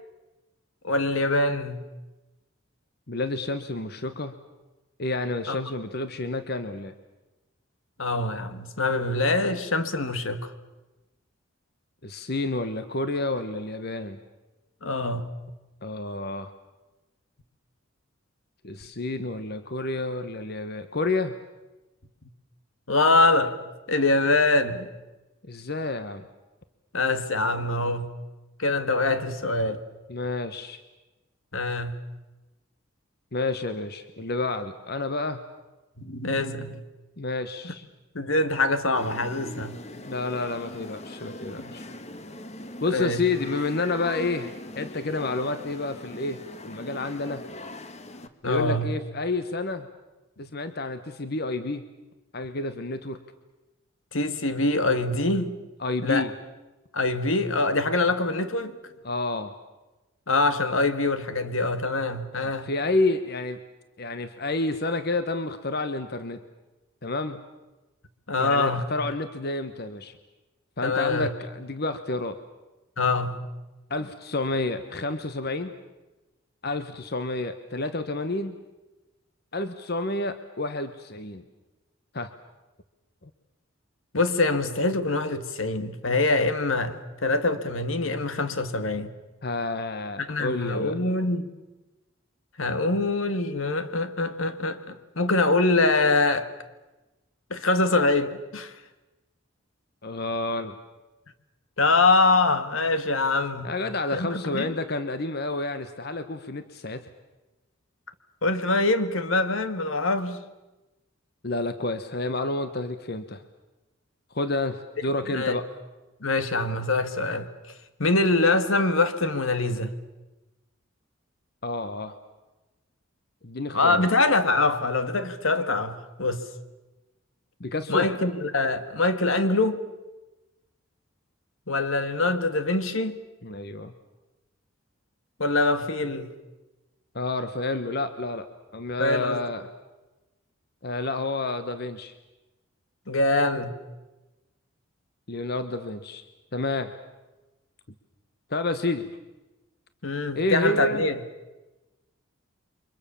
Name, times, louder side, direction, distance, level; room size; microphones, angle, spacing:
voice 1, 0.8-1.8 5.5-5.6 8.0-10.5 14.8-15.3 22.9-23.6 23.9-24.9 26.9-28.1 28.6-29.8 31.5-32.0 36.0-36.8 37.6-37.7 38.2-39.8 41.6-41.7 42.9-43.2 48.4-48.9 54.1-55.5 56.0-56.3 56.9-58.8 60.3-62.7 68.3-68.9 70.8-71.3 73.0-73.5 84.1-89.1 90.3-91.5 92.6-96.5 97.5-98.7 101.8-103.7 104.1-104.8 108.4-110.4 115.3-115.6 116.2-117.5 118.0-119.9 123.7-126.4 127.9-129.8 131.7-133.2 135.4-136.3 139.0-139.4 143.1-143.7 150.0-151.2, left 2 dB, 75° left, 1.8 m, -24 dB
voice 2, 3.1-4.3 5.0-6.9 12.0-14.2 15.8-16.5 18.6-21.3 25.5-26.3 30.1-30.8 33.3-35.4 37.2-37.9 40.1-41.8 42.8-47.4 48.4-49.9 50.4-51.8 52.3-53.2 55.8-56.3 59.0-59.5 62.3-63.6 64.0-66.4 67.0-67.4 68.4-70.2 70.8-72.4 73.9-75.7 76.6-78.5 79.5-81.4 82.1-82.3 83.2-83.3 89.4-91.0 100.0-100.8 103.6-107.1 111.4-113.4 114.3-115.7 121.6-122.2 123.4-124.1 127.6-128.1 133.4-133.9 137.1-139.7 140.8-142.1 145.3-146.3 146.5-146.9 148.5-149.1 150.3-151.1, left 2 dB, 50° left, 1.2 m, -29 dB
sound 1, 38.9-48.3, left 2 dB, 35° left, 1.4 m, -41 dB
29.0 x 24.5 x 7.0 m
head